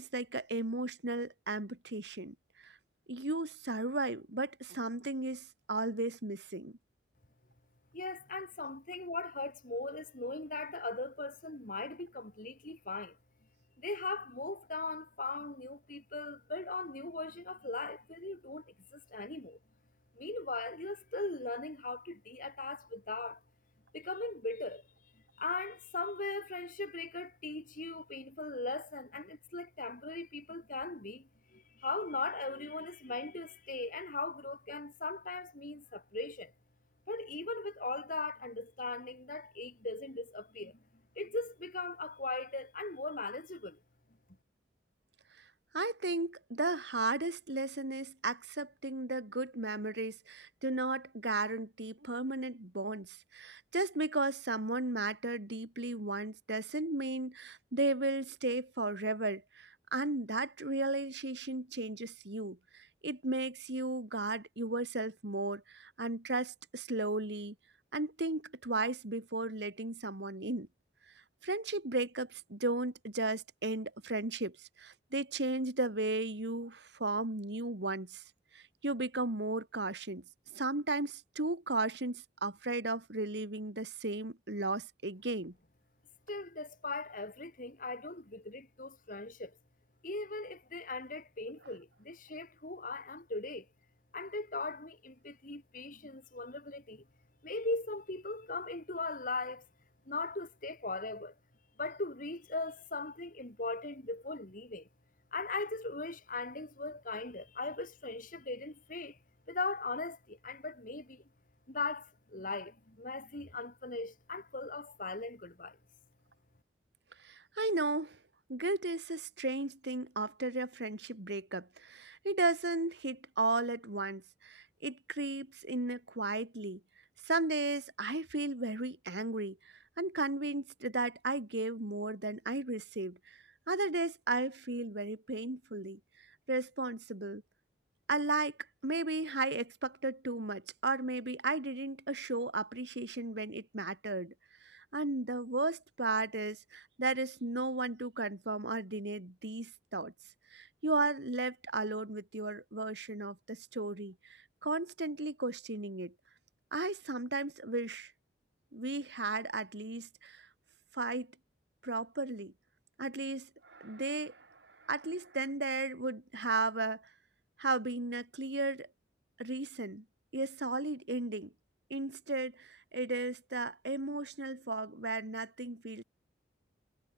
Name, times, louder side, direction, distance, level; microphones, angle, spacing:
voice 1, 0.0-2.3 2.6-2.7 3.1-6.7 45.7-67.5 67.9-70.7 71.4-78.2 78.5-80.2 80.5-85.5 117.2-118.2 118.5-126.8 127.2-129.6 130.0-133.4 133.7-136.0 136.5-137.4 138.1-138.6 138.8-144.3 144.6-150.1 150.5-154.1 154.6-156.1 156.7-158.1 158.7-160.5 160.9-161.3 161.8-162.5 163.0-167.1 167.6-168.9 169.4-170.0 170.3-171.5 171.9-176.0, right 2 dB, 70° right, 2.4 m, -35 dB
voice 2, 7.9-13.2 13.8-19.6 20.2-23.4 23.9-24.8 25.4-36.5 37.1-40.8 41.2-43.8 86.3-89.5 90.0-93.7 94.1-97.0 97.4-99.7 100.1-101.3 101.8-104.9 105.3-109.2 109.5-111.2 111.7-115.8, left 3 dB, 50° left, 2.9 m, -39 dB
head